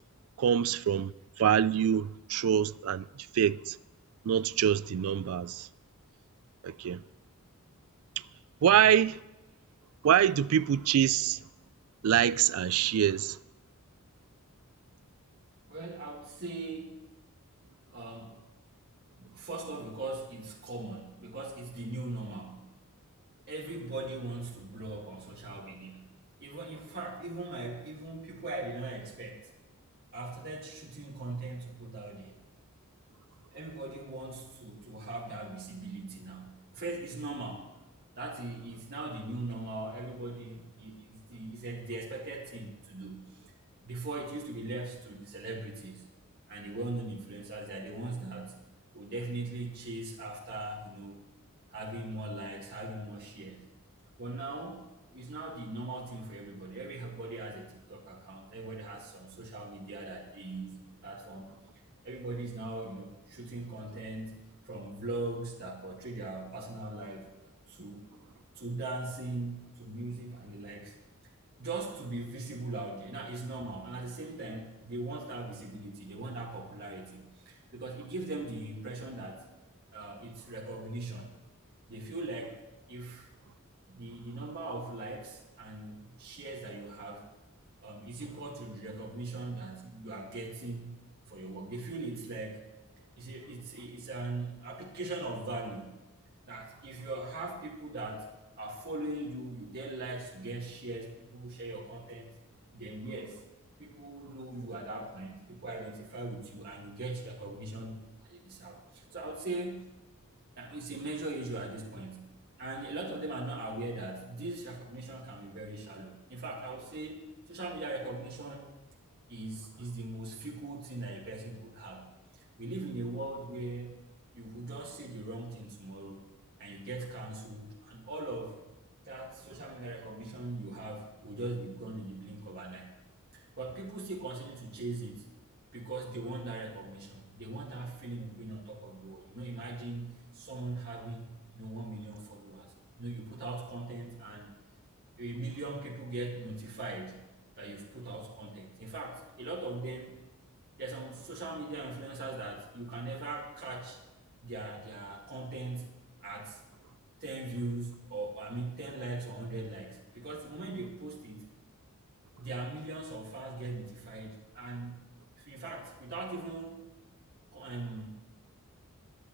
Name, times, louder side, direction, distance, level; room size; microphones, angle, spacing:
voice 1, 0.4-1.1 1.4-3.8 4.2-5.7 6.6-7.0 8.6-9.2 10.0-11.4 12.0-13.4, right 9 dB, 70° right, 0.3 m, -25 dB
voice 2, 8.6-9.0 15.7-17.0 17.9-18.4 19.2-22.7 23.5-26.1 26.4-29.4 30.1-32.4 33.5-37.7 38.2-43.5 43.8-46.1 46.5-48.6 48.9-51.2 51.7-53.6 54.2-54.9 55.1-61.5 62.0-67.3 67.7-68.0 68.5-70.9 71.6-79.4 79.9-81.3 81.9-82.6 82.9-83.3 83.9-87.3 87.8-91.0 91.3-92.6 93.2-96.0 96.5-98.3 98.6-102.4 102.7-103.4 103.8-108.0 108.2-109.9 110.6-118.7 119.3-122.1 122.6-124.0 124.3-126.3 126.6-128.6 129.1-132.9 133.3-135.3 135.7-144.5 145.2-147.2 147.6-150.2 150.8-154.0 154.4-155.9 156.2-156.6 157.2-161.5 162.4-165.1 165.4-166.9 167.5-168.1, right 2 dB, 45° right, 2.0 m, -40 dB
23.0 x 10.0 x 3.1 m
head